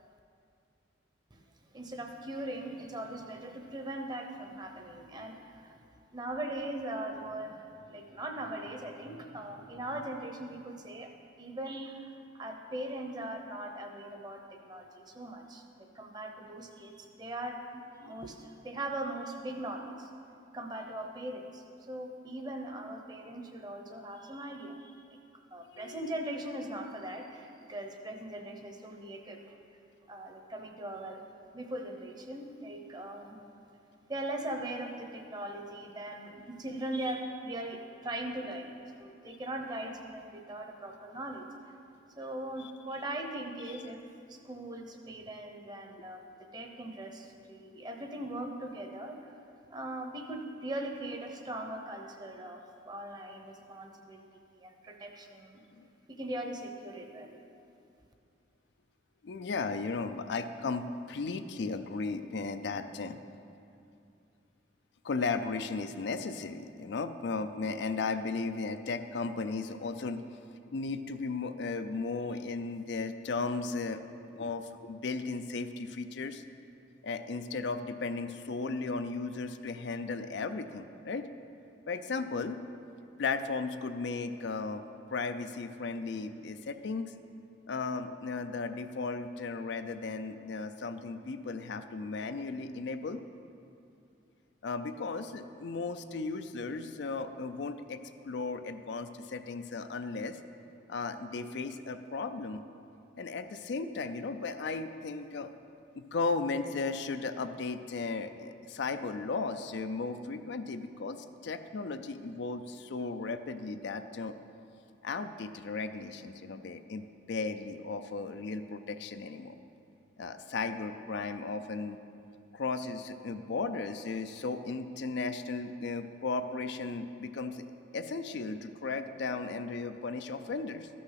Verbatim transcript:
Instead of curing, it's always better to prevent that from happening. And nowadays, uh, the more, like not nowadays, I think uh, in our generation, we could say even our parents are not aware about technology so much. Like compared to those kids, they are most they have a most big knowledge compared to our parents. So even our parents should also have some idea. Like uh, present generation is not for that because present generation is totally equipped. Uh, like coming to our before generation, like um, they are less aware of the technology than the children they are really trying to guide. So they cannot guide children without a proper knowledge. So what I think is if schools, parents, and uh, the tech industry, everything work together, uh, we could really create a stronger culture of online responsibility and protection. We can really secure it well. Yeah, you know, I completely agree uh, that uh, collaboration is necessary, you know, uh, and I believe uh, tech companies also need to be mo- uh, more in their terms uh, of built-in safety features uh, instead of depending solely on users to handle everything, right? For example, platforms could make uh, privacy-friendly settings um, uh, the default uh, rather than uh, something people have to manually enable uh, because most users uh, won't explore advanced settings uh, unless uh, they face a problem. And at the same time, you know, where I think uh, governments uh, should update uh, cyber laws uh, more frequently because technology evolves so rapidly that uh, outdated regulations, you know, ba- barely offer real protection anymore. Uh, cybercrime often crosses uh, borders, uh, so international uh, cooperation becomes essential to track down and uh, punish offenders.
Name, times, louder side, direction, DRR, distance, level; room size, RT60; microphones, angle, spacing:
voice 1, 1.7-5.7 6.1-11.1 11.4-20.1 20.5-25.2 25.5-29.6 30.1-31.2 31.5-33.4 34.1-41.5 42.2-44.0 44.3-46.2 46.5-49.4 49.7-54.2 54.6-55.6 56.1-57.4, right 1 dB, 20° right, 3 dB, 0.8 m, -40 dB
voice 2, 59.2-63.2 65.0-70.2 70.7-74.0 74.3-76.4 77.0-81.3 81.9-82.6 83.2-84.8 85.1-87.1 87.7-93.2 94.6-98.0 98.2-100.4 100.9-102.6 103.2-105.5 105.9-114.3 115.0-119.5 120.2-122.0 122.5-127.6 127.9-130.9, left 4 dB, 65° left, 9 dB, 0.4 m, -35 dB
13.5 x 6.3 x 5.7 m, 2.6 s
head